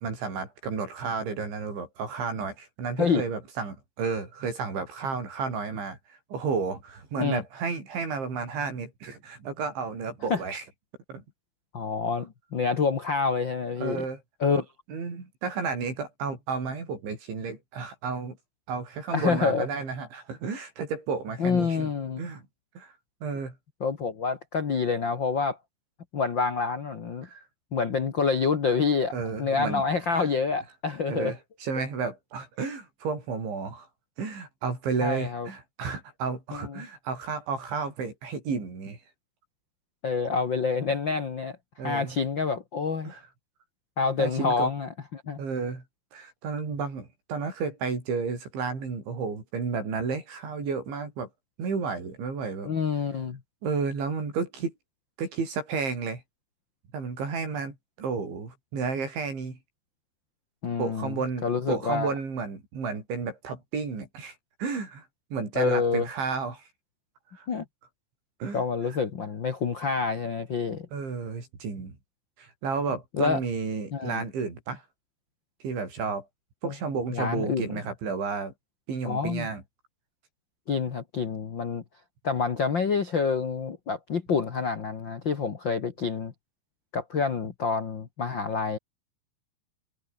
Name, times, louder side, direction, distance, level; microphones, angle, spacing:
voice 1, 0.0-6.0 6.3-10.6 11.1-11.2 13.8-14.2 14.5-14.6 14.9-18.4 18.7-21.9 22.2-22.5 22.8-22.9 23.2-23.6 27.2-27.4 29.1-29.8 30.1-30.3 31.1-33.9 34.2-39.0 41.8-42.2 43.1-43.2 44.2-44.7 45.4-45.8 46.1-51.3 51.6-52.7 53.6-54.7 55.2-56.2 56.9-59.6 60.8-64.3 64.6-65.0 65.3-66.6 67.4-67.5 68.4-68.6 70.9-72.0 72.4-74.8 75.6-76.3 76.6-78.5 78.9-79.6, right 5 dB, 90° right, 9.8 m, -32 dB
voice 2, 11.7-14.0 14.4-14.6 19.1-19.7 21.4-22.2 23.8-25.6 26.1-27.3 27.7-31.3 35.0-35.5 36.5-36.8 40.0-41.6 41.8-43.1 44.0-45.4 52.6-53.4 60.6-61.2 61.4-62.1 65.5-66.1 67.5-67.6 68.5-70.9 73.1-73.4 73.9-74.2 76.6-76.7 77.1-77.8 79.0-79.5 80.7-81.8 82.2-86.3 86.9-88.8, left 5 dB, 85° left, 1.0 m, -27 dB
omnidirectional pair, 5.1 m